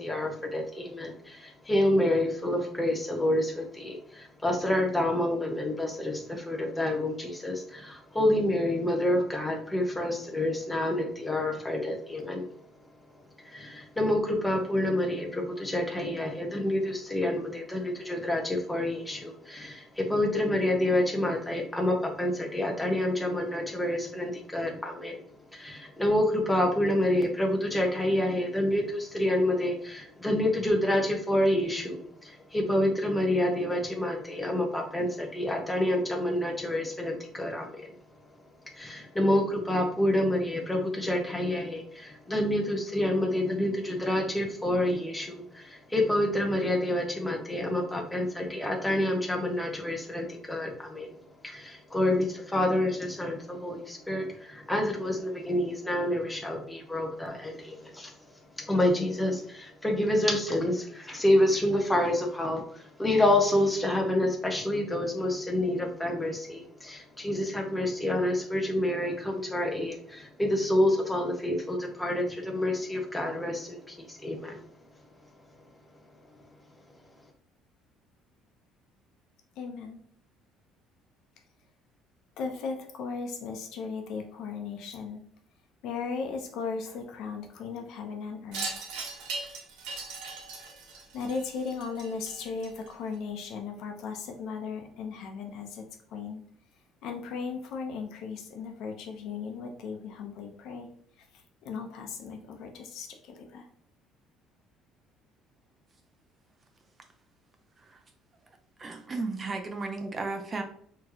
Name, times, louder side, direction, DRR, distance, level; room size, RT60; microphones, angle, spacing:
voice 1, 0.0-12.5 13.4-25.2 25.5-38.0 38.7-51.2 51.4-58.1 58.6-74.7, left 1 dB, 5° left, 2 dB, 0.8 m, -28 dB
voice 2, 79.6-80.0 82.4-85.2 85.8-88.7 91.1-96.4 97.0-100.9 101.2-103.7, left 5 dB, 65° left, 4 dB, 0.8 m, -37 dB
Wind chime, 88.5-93.1, right 3 dB, 80° right, 1.2 m, -39 dB
voice 3, 108.8-110.6, right 3 dB, 25° right, 5 dB, 0.5 m, -34 dB
4.3 x 3.1 x 2.9 m, 0.63 s
cardioid pair, 155°, 0 cm